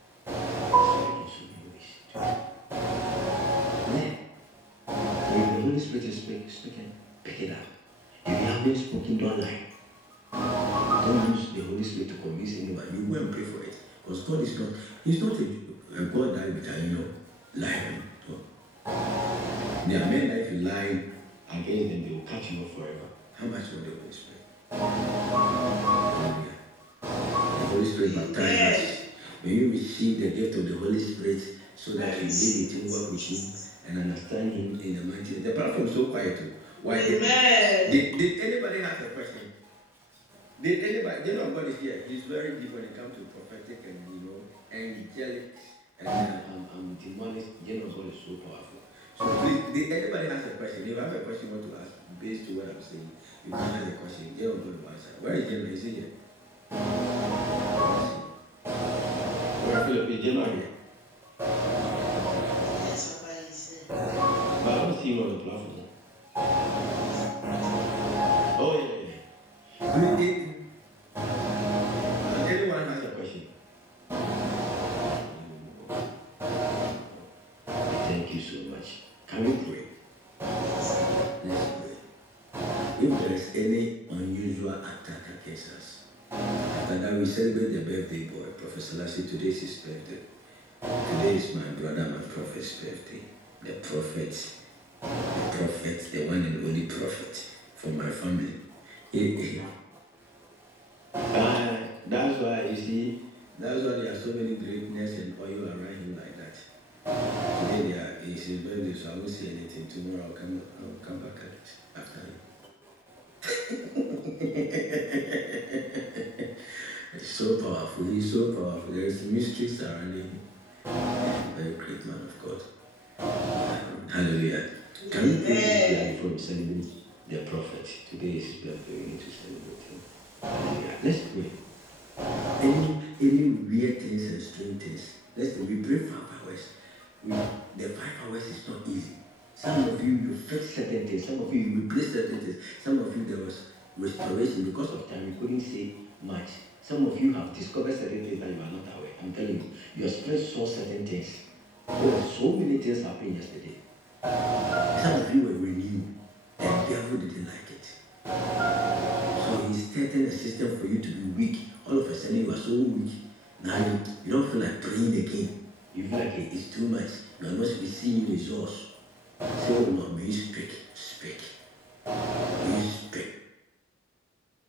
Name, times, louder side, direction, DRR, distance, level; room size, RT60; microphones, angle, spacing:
voice 1, 0.3-1.1 2.1-2.4 2.7-4.0 4.9-5.5 8.2-8.5 10.3-11.3 18.8-19.8 24.7-26.3 27.0-27.7 46.1-46.2 49.2-49.5 53.5-53.7 56.7-58.1 58.6-59.9 61.4-63.0 63.9-64.8 66.3-68.5 69.8-70.2 71.1-72.5 74.1-75.2 75.9-76.0 76.4-76.9 77.7-78.1 80.4-81.7 82.5-83.2 86.3-86.9 90.8-91.3 95.0-95.5 101.1-101.6 107.0-107.8 120.8-121.5 123.2-123.7 130.4-130.8 132.2-132.8 137.3-137.5 139.6-139.8 151.9-152.2 154.2-155.2 156.6-156.8 158.2-159.6 163.7-163.8 169.4-169.8 172.1-172.8, right 1 dB, 10° right, -2 dB, 0.5 m, -28 dB
voice 2, 1.3-2.2 3.8-4.1 5.2-6.9 7.2-7.6 8.2-9.6 11.0-17.1 17.5-18.4 19.6-21.0 21.5-23.1 23.3-24.4 26.1-26.6 27.5-33.5 33.8-36.5 36.8-37.2 37.8-39.4 40.6-44.4 44.7-45.7 46.0-56.1 57.8-58.3 59.6-60.7 64.6-65.9 68.6-69.2 69.7-70.6 72.3-73.5 74.9-75.9 76.7-77.2 77.9-79.0 79.3-79.9 81.1-82.0 82.7-86.0 86.7-90.6 91.1-93.2 93.6-94.5 95.3-98.5 99.1-99.7 101.3-103.1 103.6-106.6 107.5-111.5 112.1-112.4 113.4-120.4 121.2-122.6 123.6-124.6 124.9-126.9 127.3-130.0 130.5-131.5 132.6-137.4 137.7-139.1 139.6-143.6 144.0-145.9 146.2-146.6 146.8-151.4 152.0-153.7 155.0-156.1 156.6-157.9 159.4-163.2 163.6-165.5 165.9-168.8 169.6-171.5 172.6-173.2, equal, 85° right, -4 dB, 0.9 m, -30 dB
voice 3, 28.0-28.9 32.0-33.2 36.8-37.9 62.8-63.8 67.0-67.5 80.6-80.9 125.0-126.1, left 1 dB, 60° left, -8 dB, 0.9 m, -27 dB
3.7 x 3.2 x 2.2 m, 0.93 s
head